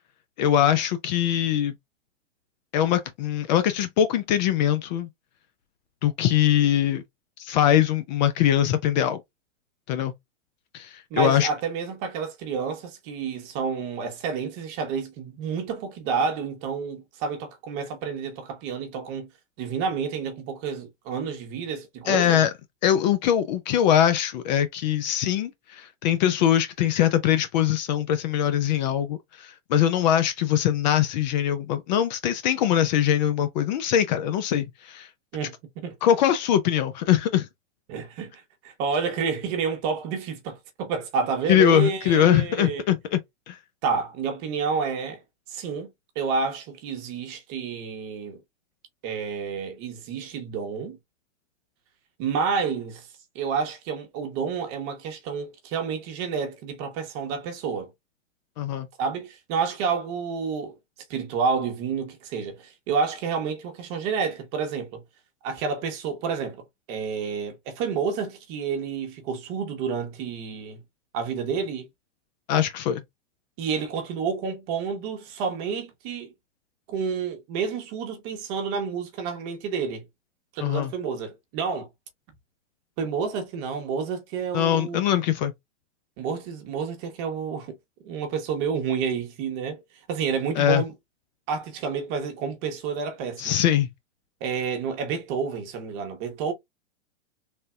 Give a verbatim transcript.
Eu acho que é uma, é uma questão de pouco entendimento do que faz um- uma criança aprender algo, entendeu? Eu Mas acho. até mesmo para aquelas crianças que são excelentes em xadrez com muita pouca idade, ou então sabem tocar, começam a aprender a tocar piano e tocam divinamente ainda com poucos anos de vida, esse tipo de coisa. É, eu- o que eu, o que eu acho é que sim, tem pessoas que têm certa predisposição para ser melhores em algo, mas eu não acho que você nasce gênio em alguma. Não, você tem, você tem como nascer gênio em alguma coisa. Não sei, cara, eu não sei. Tipo, qual, qual a sua opinião? Olha, criei, criei um tópico difícil para conversar, tá vendo? Criou, criou. Ê! Tá, minha opinião é sim, eu acho que existe, é, existe dom. Mas eu acho que é um- o dom é uma questão que realmente genética de propensão da pessoa, Aham. sabe? Não acho que é algo espiritual, divino, o que que seja. Eu acho que é realmente uma questão genética. Por exemplo, aquela pessoa, por exemplo, é, é- foi Mozart que ele ficou surdo durante a vida dele Acho que foi. e ele continuou compondo somente com, mesmo surdos, pensando na música na mente dele. Se não me engano, Aham. foi Mozart. Não. Foi Mozart? Não, Mozart é Não, eu o. não lembro quem foi. Mozart, Mozart é que é o... uma pessoa meio ruim aí, que, né? Assim, ele é muito É, bom artisticamente, mas ele- como pessoa ele era péssimo. sim. É, não- é Beethoven, se eu não me engano. Beethoven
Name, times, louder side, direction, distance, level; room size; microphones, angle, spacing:
voice 1, 0.4-1.7 2.7-5.1 6.0-7.0 7.4-9.2 9.9-10.1 10.7-11.5 22.1-22.5 22.8-35.1 36.0-37.5 41.5-43.2 43.5-43.6 58.6-58.9 72.5-73.0 80.6-80.9 84.5-85.5 90.6-90.8 93.4-93.9, left 10 dB, 40° left, 0.4 m, -22 dB
voice 2, 11.1-19.3 19.6-22.4 35.3-35.9 37.9-42.9 43.8-45.2 45.5-48.4 49.0-51.0 52.2-53.1 53.3-57.9 59.0-60.8 61.1-65.0 65.4-70.8 71.1-71.9 73.6-76.3 76.9-80.1 80.5-81.9 83.0-85.0 86.2-87.7 88.0-89.8 90.1-90.9 91.5-93.6 94.4-96.5, right 5 dB, 40° right, 1.1 m, -29 dB
3.5 x 2.5 x 2.3 m
hypercardioid pair, 130°, 37 cm